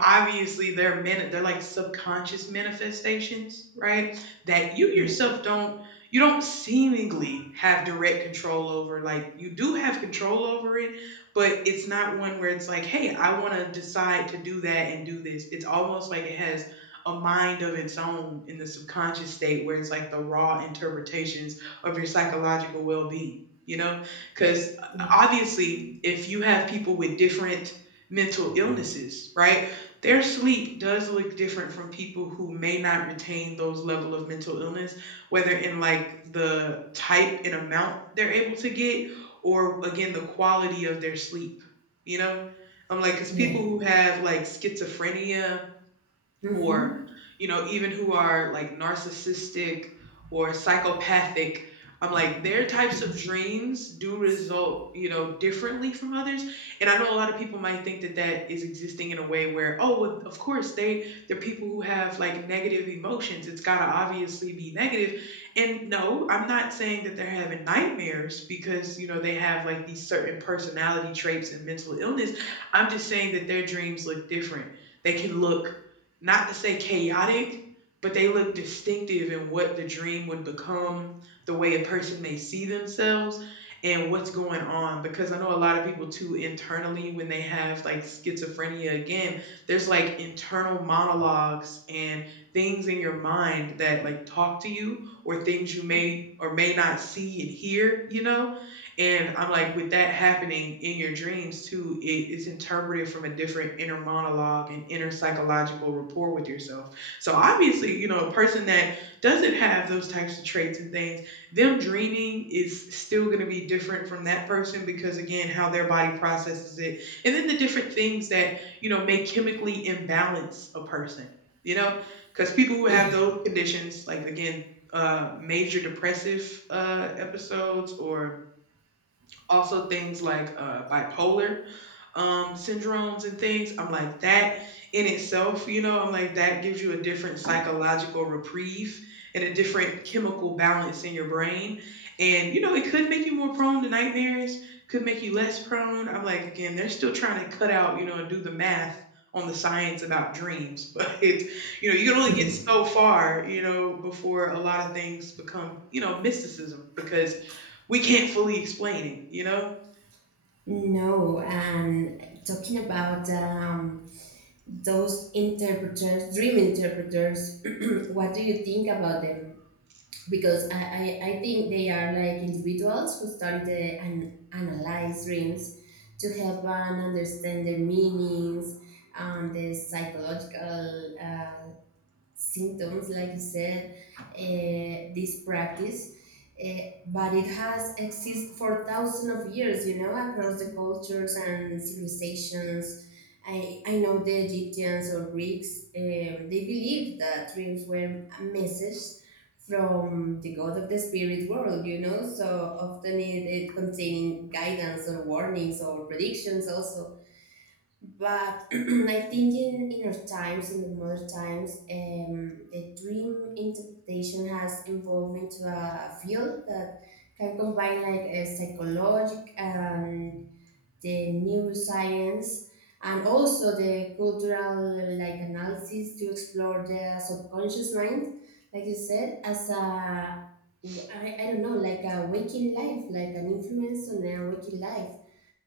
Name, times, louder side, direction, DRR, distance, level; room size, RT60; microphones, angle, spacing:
voice 1, 0.0-23.4 23.7-24.7 25.0-27.6 28.1-36.0 36.2-41.5 42.1-42.4 42.9-45.6 46.5-46.9 47.4-49.7 50.3-51.5 51.7-74.7 75.0-75.6 76.2-77.5 78.0-81.1 81.5-95.0 95.2-121.3 121.6-124.6 124.9-128.4 129.5-148.9 149.3-159.7 184.4-184.5 190.6-190.7 230.9-231.0, right 3 dB, 55° right, 2 dB, 1.1 m, -26 dB
voice 2, 46.4-47.0 52.1-52.2 52.7-53.2 95.9-96.0 99.6-99.8 122.9-123.1 137.4-137.6 152.3-152.6 157.0-157.1 160.7-169.6 170.1-181.7 182.5-199.4 199.7-207.6 208.0-220.4 221.0-222.6 223.0-230.4 230.8-235.1, right 3 dB, 75° right, 2 dB, 0.6 m, -29 dB
5.8 x 3.5 x 4.8 m, 0.64 s
head